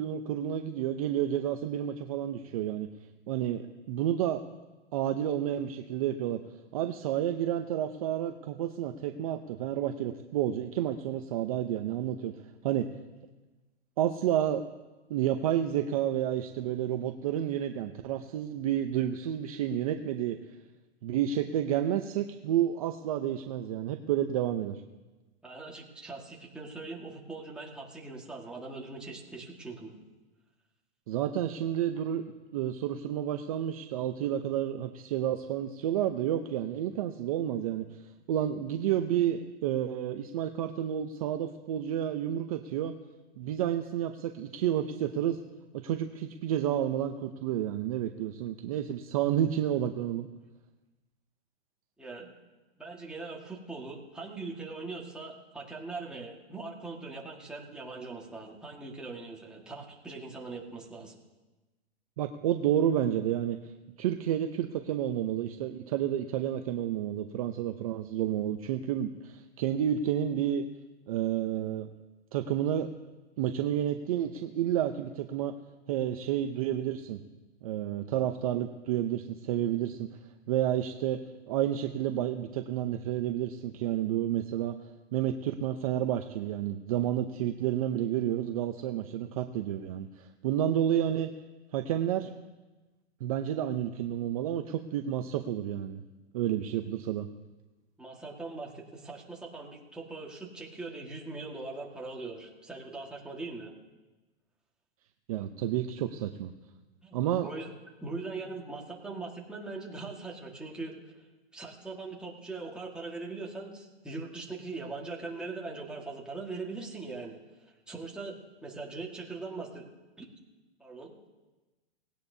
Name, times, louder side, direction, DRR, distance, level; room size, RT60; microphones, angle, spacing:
voice 1, 0.0-2.9 3.3-4.4 4.9-6.4 6.7-12.4 12.6-12.9 14.0-14.6 15.1-20.4 21.0-24.8 31.1-32.2 32.5-37.9 38.3-42.9 43.4-45.4 45.7-50.3 62.2-63.6 64.0-70.7 71.1-71.9 72.3-72.9 73.4-75.5 75.9-77.2 77.6-80.2 80.5-81.2 81.5-84.8 85.1-91.3 91.7-92.3 93.2-96.0 96.3-97.3 105.3-106.5 107.1-107.5, right 11 dB, 30° right, 6 dB, 0.7 m, -30 dB
voice 2, 25.4-30.0 52.0-52.3 52.8-61.1 98.0-103.7 107.0-107.1 107.4-107.7 108.0-111.2 111.5-117.4 117.9-119.9 120.2-120.3 120.8-121.1, right 3 dB, 5° right, -3 dB, 1.7 m, -41 dB
19.0 x 17.0 x 2.8 m, 1.2 s
hypercardioid pair, 160°, 34 cm